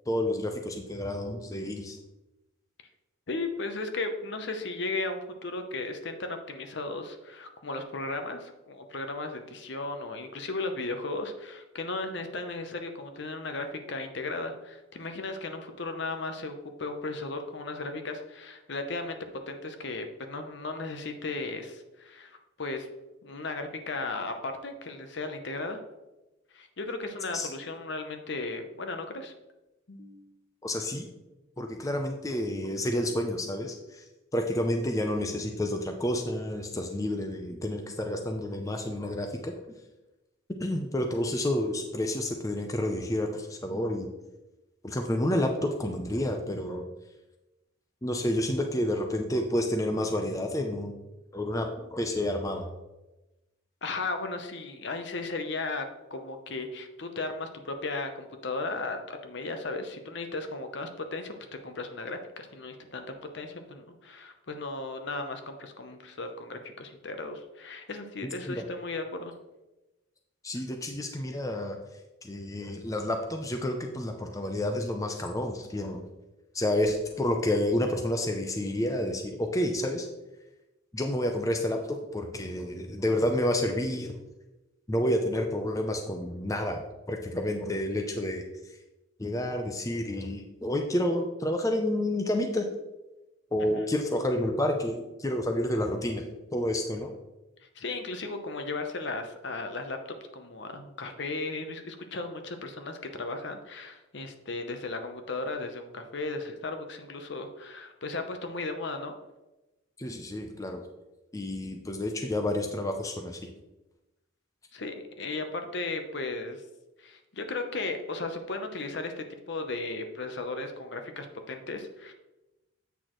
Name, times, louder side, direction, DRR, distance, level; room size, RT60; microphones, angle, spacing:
voice 1, 0.1-2.0 27.3-27.5 30.6-31.1 31.6-34.0 34.3-39.5 40.6-44.1 44.8-46.8 48.0-51.0 51.3-52.7 68.5-68.6 70.4-71.8 72.2-76.0 76.5-80.1 80.9-84.2 84.9-86.8 87.1-88.4 89.2-92.7 93.5-96.2 96.5-97.1 110.0-110.8 111.3-113.4, left 1 dB, 15° left, 3 dB, 0.5 m, -29 dB
voice 2, 3.3-19.2 19.5-22.9 23.2-25.8 26.5-29.3 29.9-30.3 53.8-55.9 56.1-61.3 61.6-63.0 63.3-69.3 97.7-100.0 100.3-109.2 114.7-116.6 117.0-122.1, left 3 dB, 55° left, 6 dB, 0.7 m, -36 dB
8.0 x 6.5 x 3.1 m, 1.0 s
head